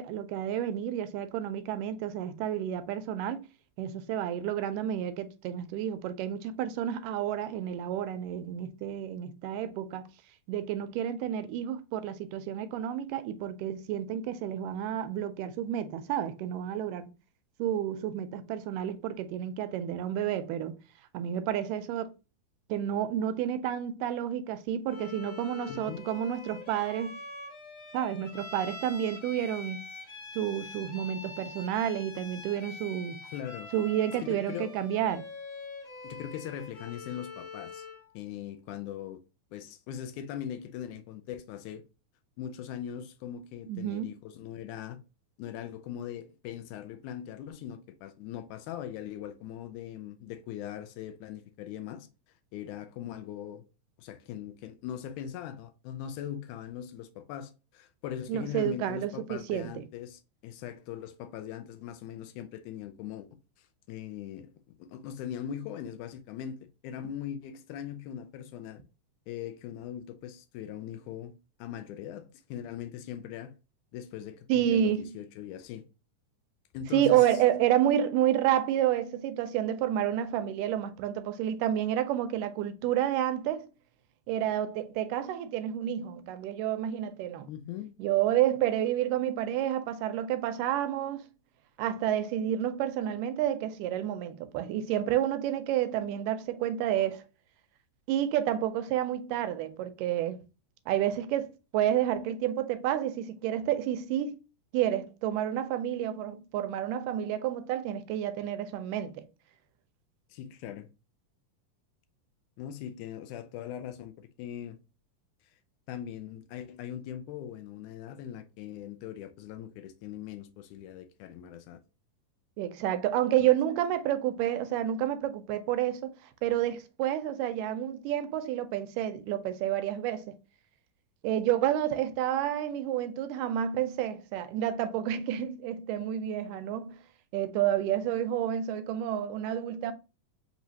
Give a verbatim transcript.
lo que ha de venir, ya sea económicamente o sea estabilidad personal, eso se va a ir logrando a medida que tú tengas tu hijo, porque hay muchas personas ahora, en el ahora, en, el- en este, en esta época, de que no quieren tener hijos por la situación económica y porque sienten que se les van a bloquear sus metas, ¿sabes? Que no van a lograr su- sus metas personales porque tienen que atender a un bebé, pero a mí me parece eso que no, no tiene tanta lógica así, porque si no, como nosotros, como nuestros padres, ¿sabes? Nuestros padres también tuvieron su- sus momentos personales y también tuvieron su, Claro. su vida en Es que que yo tuvieron que creo, cambiar. yo creo que se reflejan es en los papás. Eh, cuando, pues, pues es que también hay que tener en contexto. Hace muchos años como que tener Ujú. hijos no era, no era algo como de pensarlo y plantearlo, sino que pas- no pasaba. Y al igual como de, de cuidarse, de planificar y demás, era como algo, o sea, que, que no se pensaba, ¿no? No, no se educaban los, los papás. Por eso es que No se generalmente educaba los lo papás de suficiente. antes, exacto, los papás de antes más o menos siempre tenían como eh, no- nos tenían muy jóvenes, básicamente. Era muy extraño que una persona, eh, que un adulto, pues tuviera un hijo a mayor edad. Generalmente siempre era después de que cumplía los Sí, dieciocho y así. sí, o e- Entonces, e- era muy, muy rápido esa situación de formar una familia lo más pronto posible y también era como que la cultura de antes era o te, te casas y tienes un hijo. En cambio, yo, imagínate, no. ujú, Yo esperé vivir con mi pareja, pasar lo que pasamos, hasta decidirnos personalmente de que sí era el momento, pues. Y siempre uno tiene que también darse cuenta de eso. Y que tampoco sea muy tarde, porque hay veces que puedes dejar que el tiempo te pase y si, si quieres, te- si, si quieres tomar una familia o for- formar una familia como tal, tienes que ya tener eso en mente. sí, claro. No, sí, tiene, o sea, toda la razón, porque también hay, hay un tiempo, bueno, una edad en la que en teoría, pues las mujeres tienen menos posibilidad de quedar embarazadas. Exacto, aunque yo nunca me preocupé, o sea, nunca me preocupé por eso, pero después, o sea, ya en un tiempo sí lo pensé, lo pensé varias veces. Eh, yo cuando estaba en mi juventud jamás pensé, o sea, na- tampoco es que esté muy vieja, ¿no? Eh, todavía soy joven, soy como una adulta,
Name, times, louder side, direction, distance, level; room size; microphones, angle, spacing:
voice 1, 0.0-3.4 3.8-10.1 10.5-17.1 17.6-20.7 21.1-22.1 22.7-27.2 27.9-29.8 30.4-33.2 33.7-35.2 43.7-44.1 58.3-59.9 74.5-75.2 76.9-83.7 84.3-87.5 88.0-91.3 91.8-97.2 98.1-100.4 100.9-104.4 104.7-109.2 122.6-126.1 126.4-130.2 131.2-137.0 137.3-139.9, right 11 dB, 85° right, 2.1 m, -30 dB
Bowed string instrument, 24.9-38.1, left 3 dB, 50° left, 2.2 m, -44 dB
voice 2, 25.7-26.0 33.3-33.7 34.2-34.7 36.0-37.9 38.1-39.2 39.5-41.8 42.4-45.0 45.4-52.1 52.5-53.6 54.0-63.3 63.6-68.8 69.3-71.3 71.6-73.5 73.9-75.9 76.7-77.4 87.5-88.0 110.3-110.9 112.6-114.8 115.5-115.6 115.9-121.8 123.4-123.5, left 10 dB, 80° left, 1.8 m, -40 dB
5.4 x 3.0 x 2.7 m
omnidirectional pair, 3.8 m